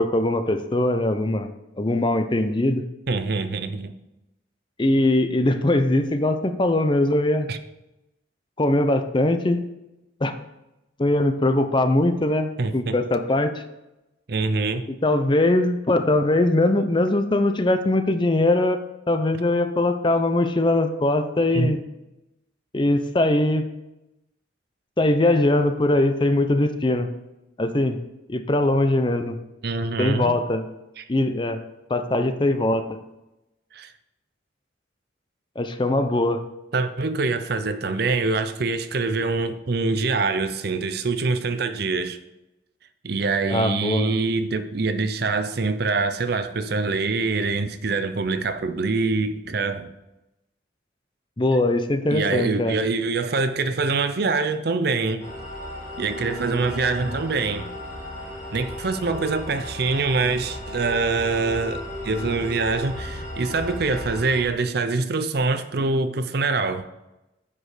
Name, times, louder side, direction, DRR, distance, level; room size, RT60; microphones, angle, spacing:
voice 1, 0.0-1.5 1.8-2.8 4.8-7.5 8.6-9.6 10.2-10.3 11.0-13.5 15.0-18.8 19.1-21.8 22.7-23.6 25.0-27.1 27.6-28.0 28.3-29.4 30.0-30.6 31.1-31.6 31.9-32.8 35.6-36.4 43.5-44.1 51.4-52.8, left 1 dB, 25° left, 8 dB, 0.6 m, -21 dB
voice 2, 3.1-3.9 7.5-7.6 12.6-13.0 14.3-14.8 21.5-21.7 29.6-30.4 31.0-31.1 33.7-33.9 36.7-42.2 43.0-49.9 52.1-55.3 56.0-57.7 58.5-66.9, right 3 dB, 55° right, 10 dB, 0.6 m, -24 dB
sound 1, 55.2-64.4, left 1 dB, 40° left, 2.3 m, -35 dB
9.9 x 5.1 x 4.9 m, 0.95 s
head